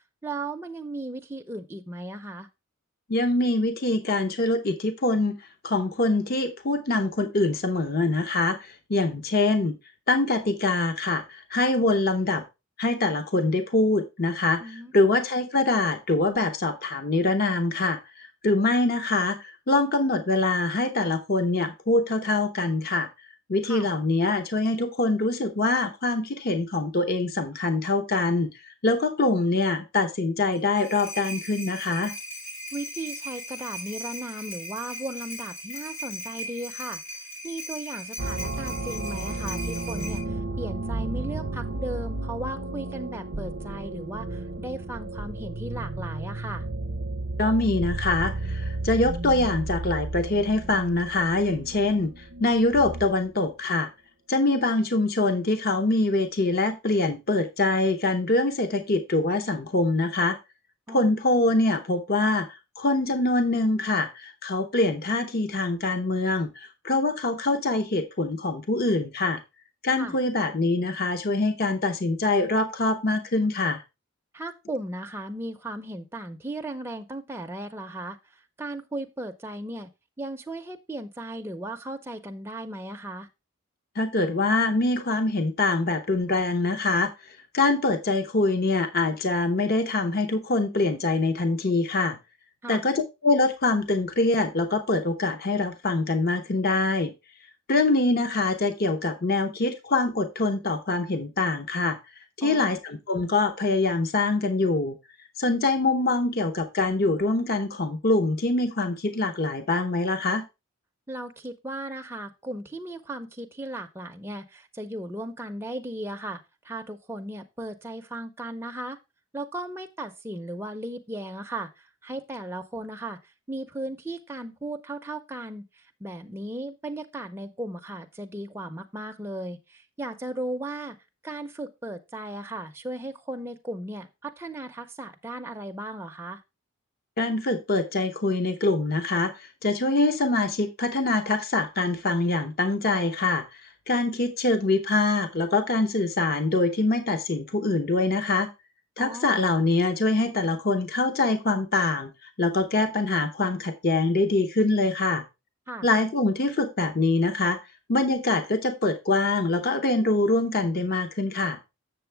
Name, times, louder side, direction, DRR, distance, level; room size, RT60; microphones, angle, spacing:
voice 1, 0.2-2.5 14.6-14.9 23.6-23.9 32.7-46.7 60.9-61.1 69.9-70.2 74.3-79.9 80.2-83.3 92.6-92.8 102.4-102.8 111.1-119.0 119.3-131.0 131.2-136.4 149.0-149.4 155.7-155.9, right 1 dB, 10° right, 4 dB, 0.5 m, -36 dB
voice 2, 3.1-9.7 10.1-12.4 12.8-23.1 23.5-28.5 28.8-32.1 47.4-52.1 52.4-53.9 54.3-60.4 60.9-62.5 62.8-69.4 69.8-73.8 84.0-87.1 87.5-92.2 92.7-97.1 97.7-102.0 102.4-105.0 105.4-110.4 137.2-148.5 149.0-152.1 152.4-155.2 155.8-157.6 157.9-161.6, left 2 dB, 45° left, 8 dB, 0.7 m, -24 dB
sound 1, 30.5-40.2, equal, 75° left, 5.7 m, -38 dB
sound 2, 38.2-53.2, right 2 dB, 65° right, 0.7 m, -33 dB
7.5 x 7.0 x 3.3 m, 0.25 s
head